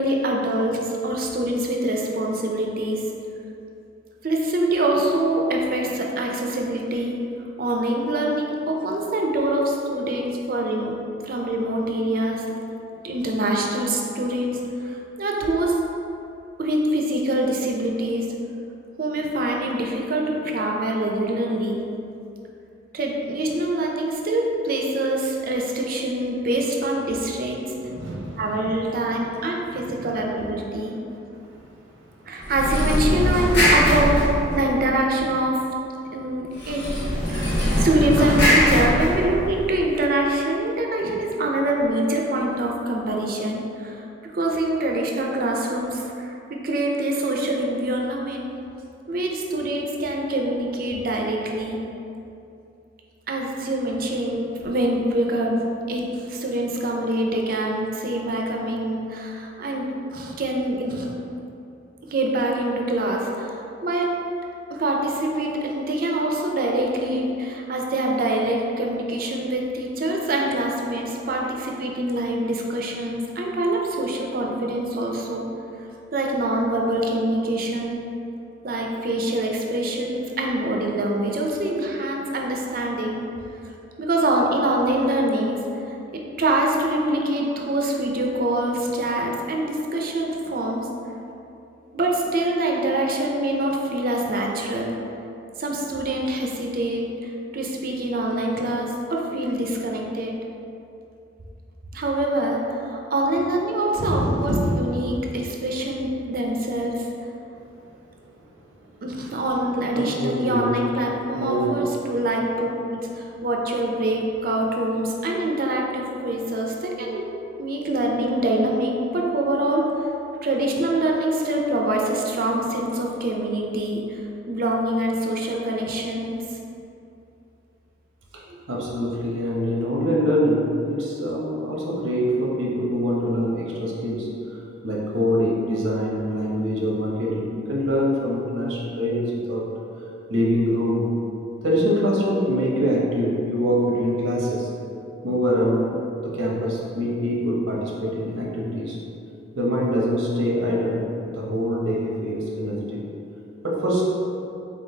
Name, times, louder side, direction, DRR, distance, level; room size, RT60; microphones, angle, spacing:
voice 1, 0.0-3.0 4.2-7.2 7.6-10.9 11.2-12.4 13.0-15.8 16.6-18.3 19.0-21.8 22.9-27.7 28.4-30.9 32.3-34.2 34.5-35.6 36.1-36.9 37.3-48.5 49.1-51.8 53.3-55.6 55.9-61.1 62.1-64.1 64.7-75.5 76.1-78.0 78.6-83.2 84.0-90.9 91.9-94.9 95.6-100.3 101.9-107.1 109.0-117.2 117.6-120.1 120.4-124.2 124.5-126.4, right 1 dB, 50° right, 0 dB, 0.4 m, -25 dB
voice 2, 27.8-28.6 29.7-30.0 41.0-41.2 103.9-104.8 109.9-110.7 111.3-111.9 128.3-134.3 134.8-139.7 140.3-141.1 141.6-144.7 145.2-149.0 149.6-153.0 153.6-154.0, equal, 90° right, -3 dB, 0.7 m, -24 dB
sound 1, 32.4-34.9 36.6-39.7, equal, 65° left, 1.1 m, -21 dB
4.0 x 3.5 x 2.7 m, 2.7 s
head